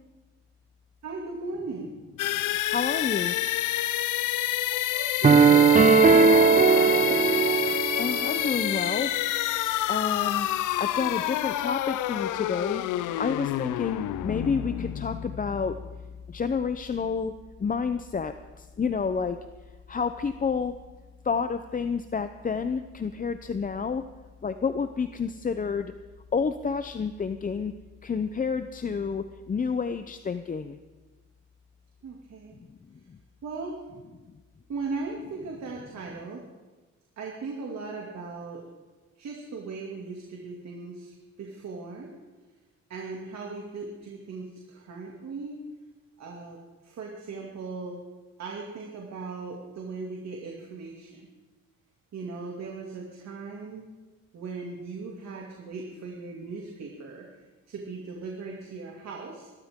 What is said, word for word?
Hi, good morning. How are you? Um, I'm doing well. Um, I've got a different topic for you today. I was thinking maybe we could talk about generational mindsets, you know, like how people thought of things back then compared to now. Like what would be considered old fashioned thinking compared to new age thinking. Okay. Well, when I think of that title, I think a lot about just the way we used to do things before and how we do, do things currently. Uh, for example, I think about the way we get information. You know, there was a time when you had to wait for your newspaper to be delivered to your house.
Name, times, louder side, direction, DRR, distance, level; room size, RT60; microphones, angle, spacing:
voice 1, 1.0-1.9 4.7-7.3 32.0-32.6 33.4-33.8 34.7-36.4 37.2-38.6 39.2-42.1 42.9-45.6 46.2-46.6 46.8-48.0 48.4-51.3 52.1-53.9 54.3-57.3 57.7-59.5, right 4 dB, 60° right, -1 dB, 2.5 m, -38 dB
sound 1, 2.2-15.9, left 14 dB, 85° left, 0.6 m, -28 dB
voice 2, 2.7-3.3 8.0-9.1 9.9-10.5 10.8-12.8 13.2-15.9 16.3-17.3 17.6-19.4 19.9-20.7 21.2-24.0 24.4-25.9 26.3-27.7 28.0-30.8 33.1-33.2, left 5 dB, 30° left, 9 dB, 0.7 m, -29 dB
sound 2, 5.2-8.5, right 5 dB, 25° right, 1.0 m, -18 dB
23.5 x 13.0 x 3.7 m, 1.2 s
cardioid pair, 90°, 30 cm